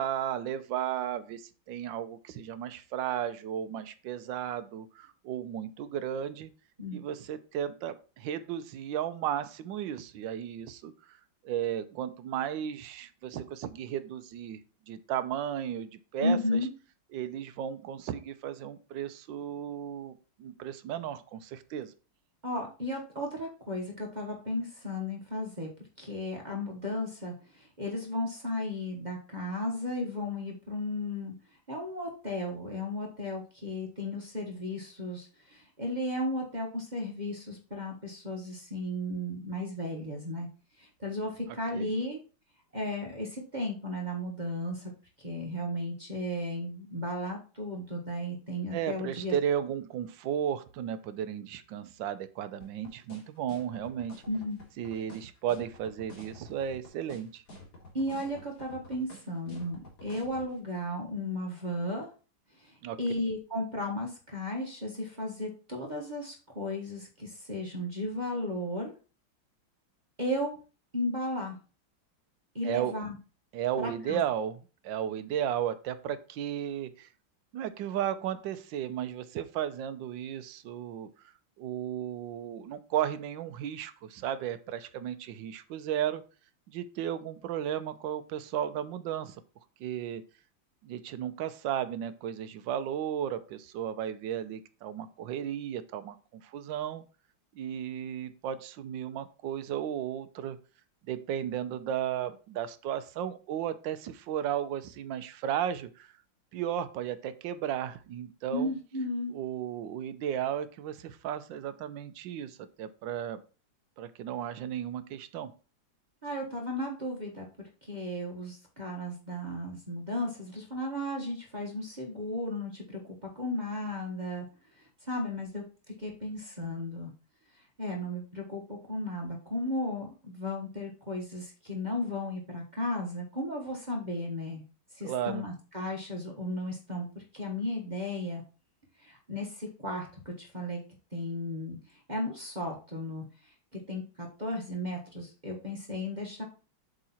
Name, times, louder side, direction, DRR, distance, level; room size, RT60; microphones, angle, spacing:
voice 1, 0.0-6.5 6.9-10.9 11.4-14.6 14.9-16.4 17.1-20.1 20.4-21.9 41.7-41.9 48.7-54.2 54.8-57.4 62.8-63.0 72.6-72.9 73.5-74.6 74.8-77.1 77.5-81.1 81.6-86.2 86.7-89.4 89.8-90.2 90.8-97.0 97.6-100.6 101.1-106.1 106.5-108.7 109.3-113.4 114.0-115.5 135.0-135.4, right 10 dB, 75° right, 12 dB, 1.3 m, -34 dB
voice 2, 16.2-16.7 22.4-25.7 26.0-31.3 31.7-40.5 40.8-42.2 42.7-44.9 45.2-49.3 54.3-54.6 54.9-55.0 57.9-62.1 62.6-68.9 70.2-70.6 70.9-71.6 72.5-73.2 73.8-74.2 108.5-109.3 116.2-117.5 117.9-124.4 124.8-125.6 126.0-127.1 127.8-134.6 134.9-138.4 139.0-140.8 141.1-143.5 143.9-146.4, left 1 dB, 25° right, -1 dB, 1.2 m, -35 dB
sound 1, 52.6-60.5, left 1 dB, 50° left, 2.6 m, -49 dB
7.9 x 3.7 x 4.2 m, 0.35 s
omnidirectional pair, 2.2 m